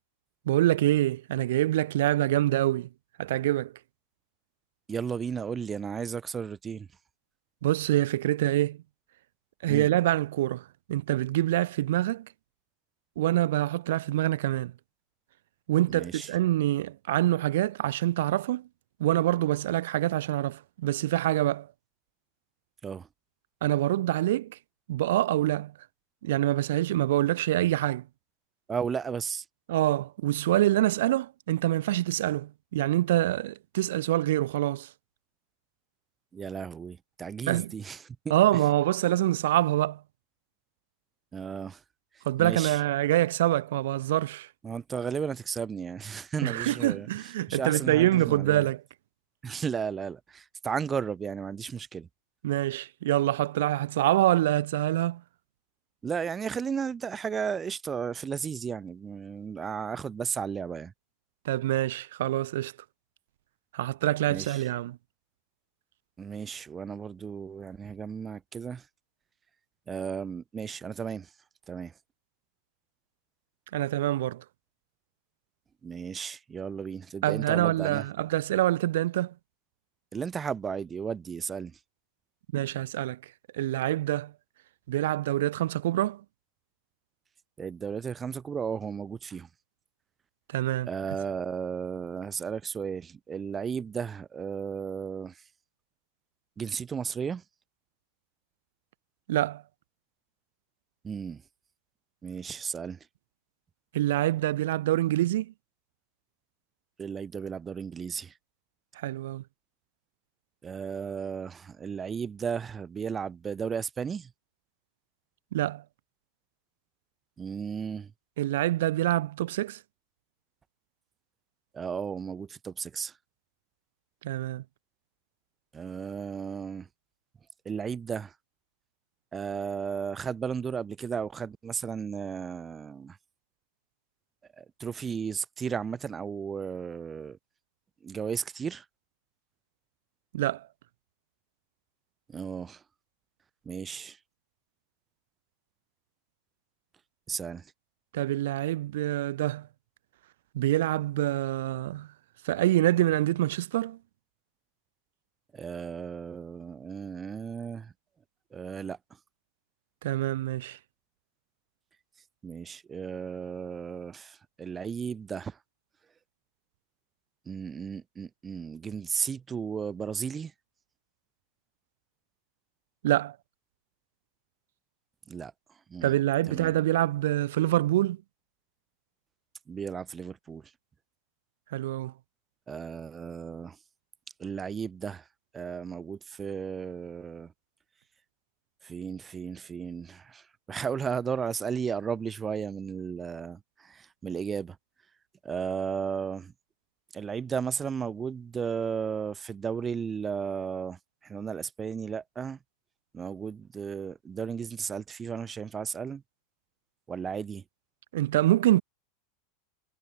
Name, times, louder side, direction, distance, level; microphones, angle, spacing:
voice 1, 0.5-2.9 3.2-3.7 7.6-8.8 9.6-12.3 13.2-14.7 15.7-18.6 19.0-21.7 23.6-24.6 24.9-25.7 26.2-28.0 29.7-34.9 37.5-37.7 38.3-40.0 42.3-44.5 46.4-48.8 52.4-55.2 61.5-62.7 63.7-65.0 73.7-74.4 77.2-79.3 82.5-83.2 83.5-84.3 84.9-86.2 90.5-90.9 99.3-99.6 103.9-105.5 109.0-109.4 115.5-115.8 118.4-119.8 124.2-124.6 140.3-140.6 148.1-149.7 150.5-152.1 152.4-154.0 160.0-160.8 173.0-173.4 176.0-178.2 181.7-182.1 208.1-208.8, right 14 dB, 75° right, 0.3 m, -25 dB
voice 2, 4.9-6.9 9.7-9.9 15.9-16.3 22.8-23.1 28.7-29.4 36.3-38.6 41.3-41.8 42.4-42.8 44.6-48.7 49.4-52.1 56.0-60.9 64.3-64.6 66.2-68.9 69.9-71.3 71.7-71.9 75.8-78.1 80.1-81.8 87.6-89.5 90.8-95.4 96.6-97.4 101.0-101.4 102.2-103.0 107.0-108.3 110.6-114.3 117.4-118.1 121.7-123.1 125.7-126.9 127.6-128.3 129.3-133.2 134.6-137.4 138.0-138.8 142.3-142.8 143.7-144.2 147.3-147.7 155.5-157.9 158.5-159.0 162.4-165.6 167.5-170.5 175.3-175.5 175.9-176.1 176.5-176.8 179.7-180.6 182.7-183.8 184.4-185.3 185.5-187.5 188.8-194.8 195.4-196.5 197.1-202.6 203.1-206.2 207.1-207.6, right 6 dB, 15° right, 0.7 m, -34 dB
supercardioid pair, 170°, 0 cm